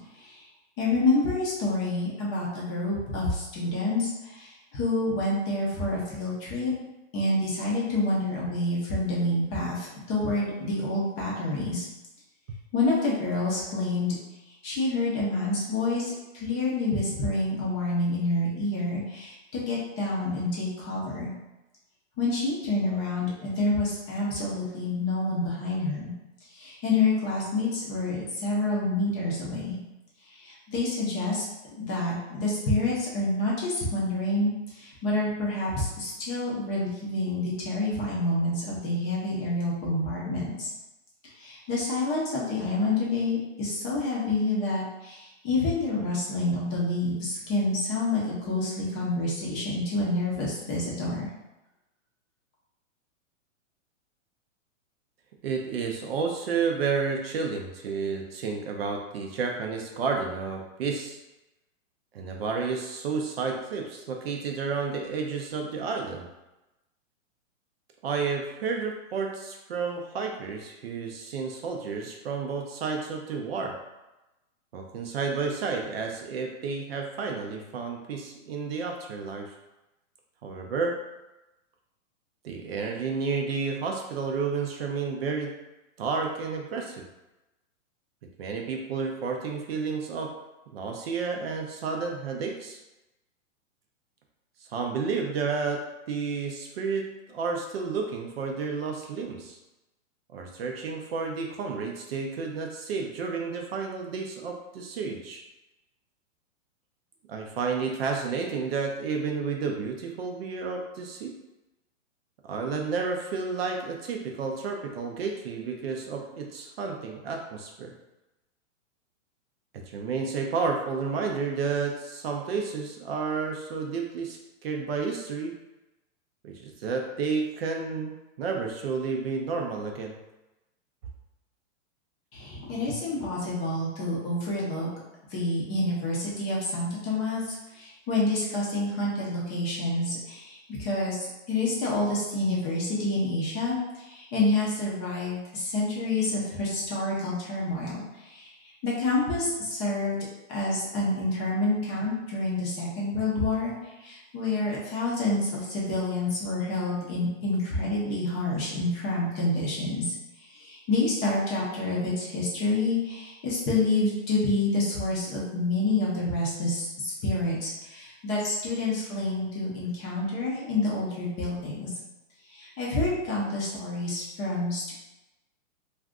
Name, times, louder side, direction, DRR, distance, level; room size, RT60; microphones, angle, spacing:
voice 1, 0.8-6.7 7.1-11.8 12.7-14.1 14.6-21.3 22.2-26.1 26.5-29.8 30.4-31.4 31.7-40.7 41.4-51.3 132.3-134.9 135.3-137.4 137.7-148.5 148.8-150.2 150.5-153.7 154.0-160.1 160.5-171.9 172.5-174.9, left 2 dB, 20° left, -6 dB, 0.6 m, -28 dB
voice 2, 55.4-61.2 62.1-66.3 68.0-73.8 74.7-79.5 80.4-81.0 82.4-85.5 86.0-87.1 88.4-90.4 90.7-92.8 94.7-99.6 100.3-105.4 107.3-111.4 112.4-117.9 119.7-125.6 126.4-130.2, right 5 dB, 50° right, 2 dB, 0.5 m, -31 dB
2.5 x 2.3 x 3.5 m, 1.0 s
hypercardioid pair, 140°, 40 cm